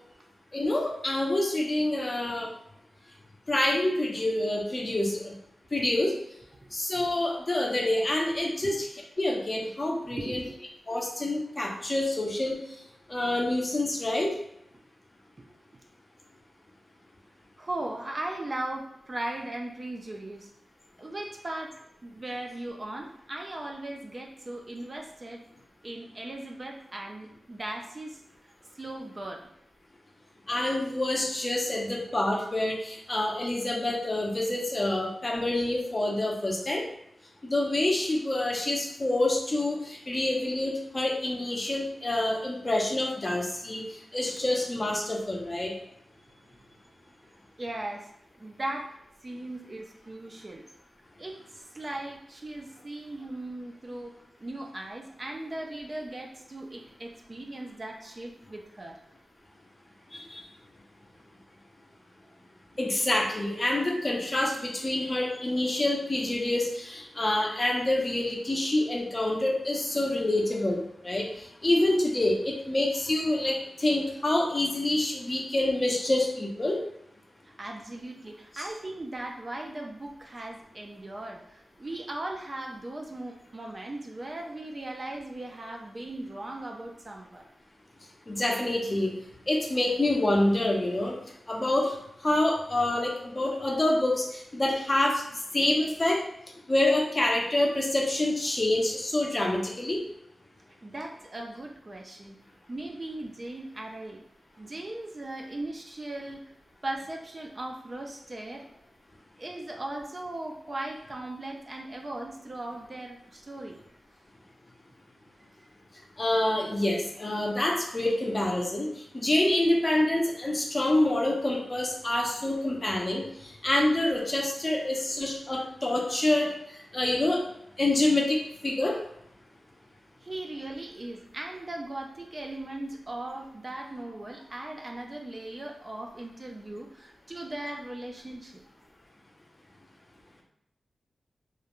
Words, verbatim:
You know, I was reading uh, Prime produ- uh, producer produced so the other day, and it just hit me again how brilliantly Austin captures social uh, nuisance, right? Oh, I love Pride and Prejudice. Which part were you on? I always get so invested in Elizabeth and Darcy's slow burn. I was just at the part where uh, Elizabeth uh, visits uh, Pemberley for the first time. The way she uh, she is forced to re-evaluate her initial uh, impression of Darcy is just masterful, right? Yes, that scene is crucial. It's like she is seeing him through new eyes, and the reader gets to e- experience that shift with her. Exactly, and the contrast between her initial prejudice uh, and the reality she encountered is so relatable, right? Even today, it makes you like think how easily sh- we can misjudge people. Absolutely. I think that why the book has endured. We all have those mo- moments where we realize we have been wrong about someone. Definitely, it make me wonder, you know, about how, uh, like, about other books that have same effect, where a character perception changed so dramatically. That's a good question. Maybe Jane Eyre. Jane's uh, initial perception of Roster is also quite complex and evolves throughout their story. Uh, yes, uh, that's great comparison. Jane independence and strong moral compass are so compelling, and the Rochester is such a tortured, uh, you know, enigmatic figure. He really is, and the gothic elements of that novel add another layer of interview to their relationship.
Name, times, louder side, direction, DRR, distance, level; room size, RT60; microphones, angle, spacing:
voice 1, 0.5-2.5 3.5-5.3 5.7-6.1 6.7-8.7 9.2-10.4 10.9-12.6 13.1-14.3 30.5-36.8 37.4-43.8 44.1-45.7 60.1-60.4 62.8-71.3 71.6-76.8 88.3-89.1 89.5-91.1 91.5-91.9 92.2-95.2 95.5-96.2 96.7-100.0 116.2-118.9 119.1-123.2 123.6-126.5 126.9-127.4 127.8-129.0, left 1 dB, 30° left, 0 dB, 0.5 m, -27 dB
voice 2, 6.6-7.1 8.6-8.8 10.0-10.7 15.4-15.8 17.6-20.5 21.0-25.4 25.8-29.5 44.2-44.3 46.3-46.4 47.6-48.9 49.2-50.6 51.2-54.1 54.4-59.0 77.6-87.5 93.1-93.2 100.8-102.4 102.7-104.2 104.6-106.4 106.8-108.7 109.4-113.8 130.2-138.6, right 1 dB, 30° right, 1 dB, 0.3 m, -38 dB
2.4 x 2.1 x 2.9 m, 0.77 s
wide cardioid pair, 120°, 0 cm